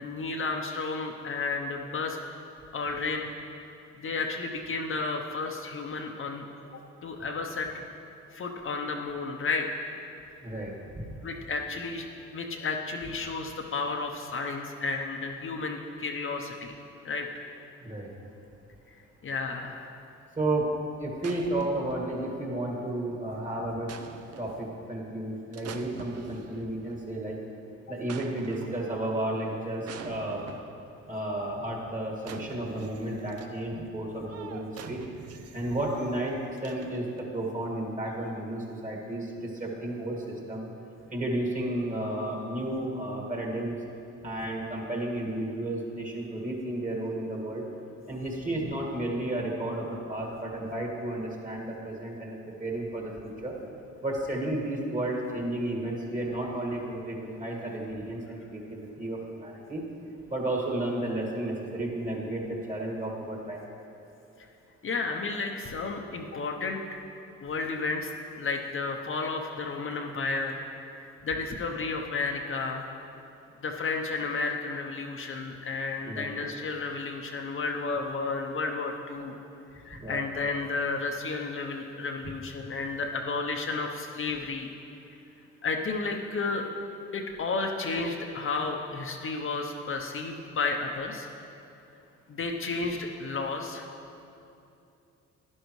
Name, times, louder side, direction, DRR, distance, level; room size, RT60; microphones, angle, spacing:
voice 1, 0.0-2.2 2.7-3.3 4.0-6.4 7.0-7.8 8.3-9.8 11.2-12.1 12.3-16.8 17.0-17.3 19.2-19.9 64.8-66.8 67.4-68.1 68.4-72.9 73.6-79.4 79.7-84.7 85.6-86.6 87.1-91.3 92.3-93.9, left 4 dB, 45° left, 2 dB, 0.8 m, -32 dB
voice 2, 10.4-11.0 17.8-18.1 20.4-20.7 21.0-23.9 24.4-27.4 27.9-30.5 31.1-35.0 35.5-40.7 41.1-43.8 44.2-47.6 48.1-53.6 54.0-59.8 60.3-63.7 76.1-76.3 80.0-80.2, right 1 dB, 25° right, -1 dB, 1.9 m, -32 dB
sound 1, 21.2-22.7 23.9-24.7 25.5-26.9 28.1-29.1 29.9-30.9 32.2-33.7 34.3-37.2 38.0-38.5, right 6 dB, 55° right, 0.7 m, -45 dB
12.0 x 10.5 x 3.2 m, 2.7 s
cardioid pair, 90°, 30 cm